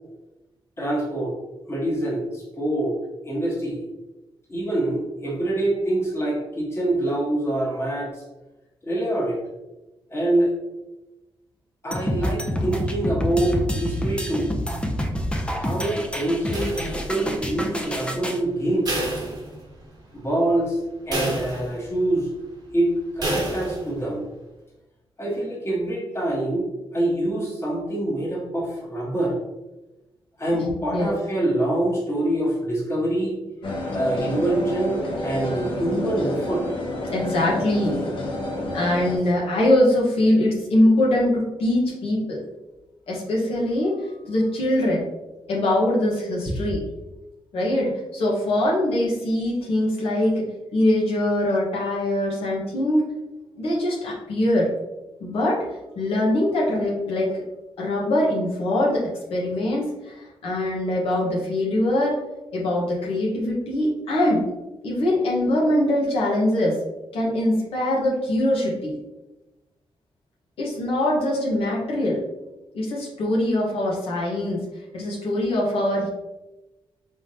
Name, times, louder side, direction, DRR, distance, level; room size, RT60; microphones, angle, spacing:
voice 1, 0.8-1.3 1.7-2.9 3.2-3.9 4.5-8.2 8.8-9.4 10.1-10.5 11.8-14.5 15.6-19.0 20.1-20.8 21.1-22.3 22.7-24.3 25.2-26.7 26.9-29.4 30.4-33.4 33.9-36.6, right 1 dB, 30° left, -3 dB, 1.2 m, -25 dB
sound 1, 11.9-18.4, equal, 10° left, 0.5 m, -27 dB
sound 2, 16.5-17.4 18.9-20.0 20.4-20.5 21.1-22.0 23.2-24.0, right 1 dB, 45° right, 1.2 m, -29 dB
sound 3, 33.6-39.2, left 1 dB, 65° left, 0.8 m, -29 dB
voice 2, 37.1-38.0 38.7-42.4 43.1-45.0 45.5-46.8 47.5-50.5 50.7-53.0 53.6-54.7 55.2-55.6 56.0-57.4 57.8-62.2 62.5-64.5 64.8-66.8 67.1-68.9 70.6-72.2 72.7-74.6 74.9-76.1, left 1 dB, 90° left, -4 dB, 1.1 m, -22 dB
3.6 x 3.5 x 2.7 m, 1.0 s
cardioid pair, 105°, 9 cm